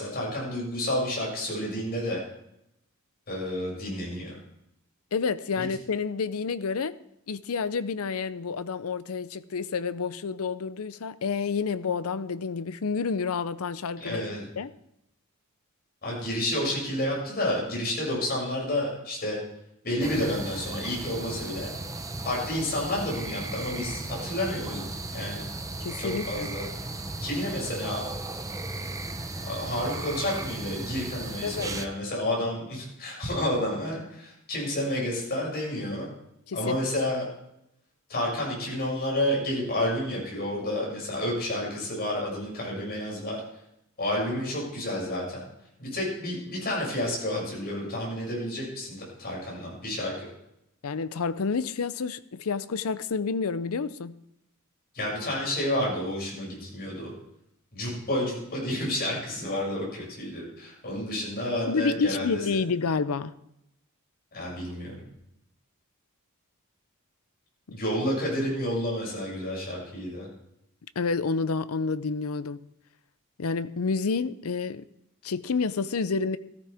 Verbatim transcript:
Tarkan duygusal bir şarkı söylediğinde de e, dinleniyor. Evet, yani Bir, senin dediğine göre ihtiyaca binaen bu adam ortaya çıktıysa ve boşluğu doldurduysa e, yine bu adam dediğin gibi hüngür hüngür ağlatan şarkıları e, söyle. Abi girişi o şekilde yaptı da girişte doksanlarda işte belli bir dönemden sonra ilk olması bile farklı insanlar da bunu yaptı ama biz hatırlamıyoruz yani çok Kesinlikle. fazla. Kimle mesela Harun Kolçak mıydı? Gir kanıma'yı Evet. söyleyen mesela o adam o adama kimse megastar demiyor. Ama Kesinlikle. mesela Tarkan iki bin onlara gelip albüm yapıyor. Orada mesela Öp şarkısı var, adını kalbime yaz var. O albümü çok güzel zaten. Bir tek bir, bir tane fiyasko hatırlıyorum. Tahmin edebilecek misin Ta- Tarkan'dan bir şarkı? Yani Tarkan'ın hiç fiyasko, fiyasko şarkısını bilmiyorum, biliyor musun? Yani bir tane şey vardı, o hoşuma gitmiyordu. Cuppa Cuppa diye bir şarkısı vardı, o kötüydü. Onun dışında ben Bu bir de genelde se- işbirliğiydi galiba. yani bilmiyorum. Yolla Kaderim Yolla mesela güzel şarkıydı. Evet, onu da onu da dinliyordum. Yani müziğin e, çekim yasası üzerinde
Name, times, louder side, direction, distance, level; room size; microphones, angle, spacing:
voice 1, 0.0-2.2 3.3-4.3 5.6-5.7 14.0-14.4 16.0-19.4 19.8-21.7 22.2-25.4 26.0-26.7 27.2-28.0 29.5-36.1 36.5-37.2 38.1-43.4 44.0-45.4 45.8-50.2 54.9-57.1 57.7-62.4 64.3-65.0 67.7-70.3, left 1 dB, 45° left, 6.6 m, -30 dB
voice 2, 5.1-6.9 7.3-14.2 14.6-14.7 25.8-26.5 31.4-31.7 36.5-36.8 50.8-54.2 61.6-63.3 71.0-72.7 73.4-74.9 75.2-76.4, left 5 dB, 80° left, 0.6 m, -29 dB
sound 1, 20.0-31.9, right 2 dB, 15° right, 0.7 m, -36 dB
15.0 x 13.5 x 3.5 m
head